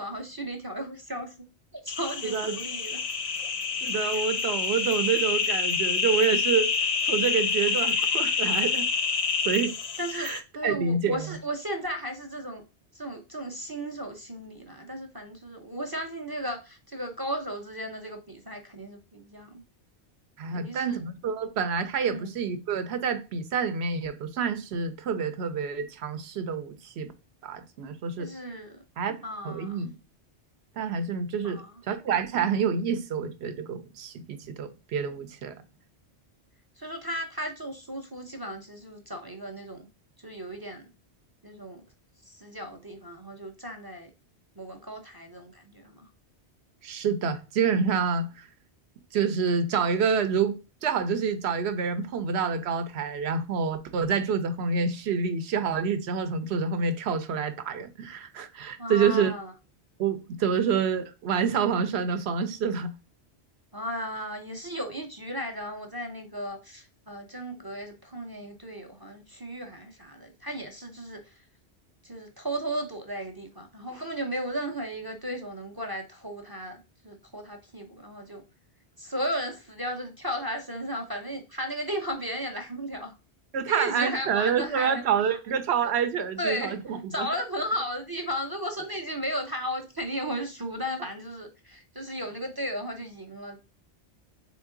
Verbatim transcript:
然后序列条又会消失，超级无力的。是的，我懂，我懂那种感觉，就我也是从这个阶段过来的，所以但是对我我是我现在还是这种这种这种新手心理啦，但是反正就是我相信这个这个高手之间的这个比赛肯定是不一样的。哎，但怎么说，本来他也不是一个，他在比赛里面也不算是特别特别强势的武器吧，只能说是还可以。嗯，但还是就是主要是玩起来很有意思，我觉得这个武器比起都别的武器来，所以说他他就输出基本上其实就是找一个那种就是有一点那种死角的地方，然后就站在某个高台这种感觉嘛。是的，基本上就是找一个如最好就是找一个别人碰不到的高台，然后躲在柱子后面蓄力，蓄好力之后从柱子后面跳出来打人，这就是。我怎么说玩消防栓的方式吧？啊，也是有一局来着，我在那个呃真格也是碰见一个队友，好像是区域还是啥的，他也是就是就是偷偷的躲在一个地方，然后根本就没有任何一个对手能过来偷他，就是偷他屁股，然后就所有人死掉就是跳他身上，反正他那个地方别人也来不了。就太安全了，突然找了一个超安全的地方，对，找了很好的地方。如果说那局没有他，我肯定也会输，但是反正就是就是有那个队友，然后就赢了。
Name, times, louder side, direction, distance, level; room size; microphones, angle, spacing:
voice 1, 0.0-1.3 1.7-3.0 10.0-10.3 10.5-12.6 12.9-19.6 20.5-21.0 22.1-22.3 28.2-28.8 29.2-29.8 31.4-31.7 36.8-39.9 40.2-40.9 41.4-41.8 42.3-44.1 44.6-46.1 58.8-59.5 63.7-71.2 72.0-78.4 79.0-83.1 83.7-85.0 85.3-85.4 85.8-85.9 86.4-86.8 87.1-93.6, equal, 30° right, 0.4 m, -35 dB
sound 1, 1.9-10.4, left 5 dB, 50° left, 0.5 m, -27 dB
voice 2, 2.2-2.6 3.8-6.7 7.0-8.9 9.5-9.8 10.1-11.3 20.4-27.1 27.4-28.3 29.0-29.1 29.4-29.9 30.8-35.5 46.8-48.5 49.1-59.3 60.0-62.9 83.5-87.3, right 6 dB, 75° right, 0.9 m, -27 dB
3.7 x 3.6 x 3.7 m
omnidirectional pair, 1.1 m